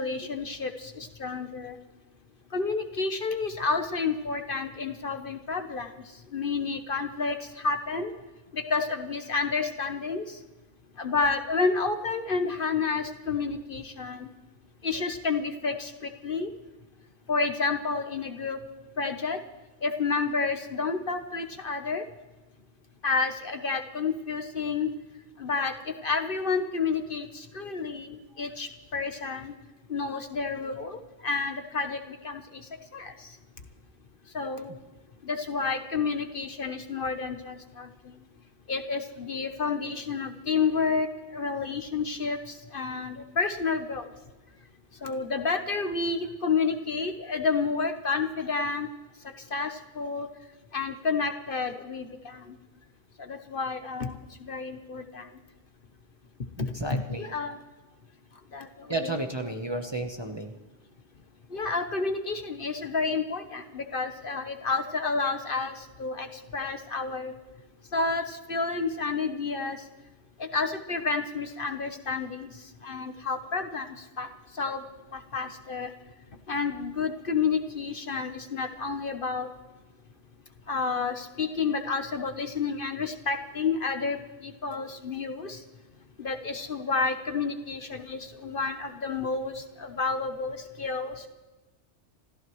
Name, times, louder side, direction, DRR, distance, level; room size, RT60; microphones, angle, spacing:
voice 1, 0.0-1.8 2.5-5.9 6.3-8.1 8.5-10.3 11.0-14.3 14.8-16.5 17.3-18.6 19.0-19.4 19.8-22.0 23.0-24.9 25.4-25.7 26.0-29.5 29.9-32.4 32.9-33.1 34.3-34.7 35.2-37.9 38.7-41.1 41.3-44.1 45.0-48.9 49.5-49.7 49.9-50.3 50.7-52.6 53.2-54.1 54.4-55.2 56.6-57.6 58.5-59.2 61.5-66.3 66.5-67.3 67.9-69.8 70.5-72.5 72.8-74.3 74.6-74.8 75.1-75.9 76.5-79.5 80.7-85.6 86.2-91.3, left 4 dB, 50° left, 6 dB, 1.2 m, -30 dB
voice 2, 56.6-57.3 58.9-60.5, right 1 dB, 25° right, 4 dB, 1.0 m, -32 dB
28.5 x 14.5 x 3.1 m, 1.2 s
omnidirectional pair, 1.3 m